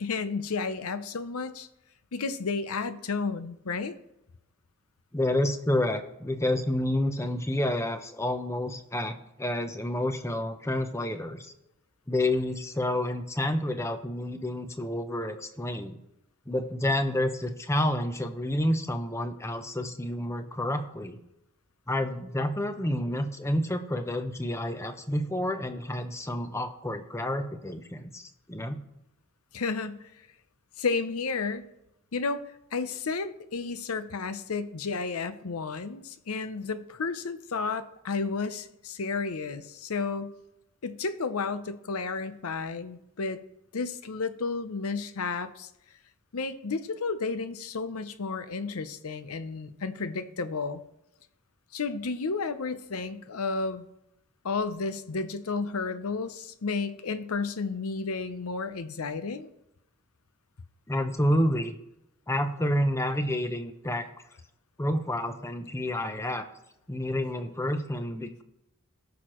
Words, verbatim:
and GIF so much because they add tone, right? That is correct, because memes and GIFs almost act as emotional translators. They show intent without needing to over-explain. But then there's the challenge of reading someone else's humor correctly. I've definitely misinterpreted GIFs before and had some awkward clarifications, you know? Same here. You know, I sent a sarcastic GIF once, and the person thought I was serious. So it took a while to clarify, but these little mishaps make digital dating so much more interesting and unpredictable. So, do you ever think of all these digital hurdles make in person meeting more exciting? Absolutely. After navigating text profiles and GIFs, meeting in person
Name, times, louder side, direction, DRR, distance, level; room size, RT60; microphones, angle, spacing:
voice 1, 0.0-1.7 2.1-3.9 29.5-30.0 30.8-31.6 32.1-32.4 32.7-40.4 40.8-43.4 43.7-45.7 46.3-50.8 51.7-53.9 54.4-59.5, left 4 dB, 75° left, 11 dB, 0.7 m, -32 dB
voice 2, 5.1-11.5 12.1-16.0 16.5-21.2 21.9-28.2 28.5-28.8 60.9-61.8 62.3-64.0 64.8-66.5 66.9-68.4, left 1 dB, 15° left, 8 dB, 0.7 m, -29 dB
18.0 x 6.2 x 3.1 m, 0.85 s
head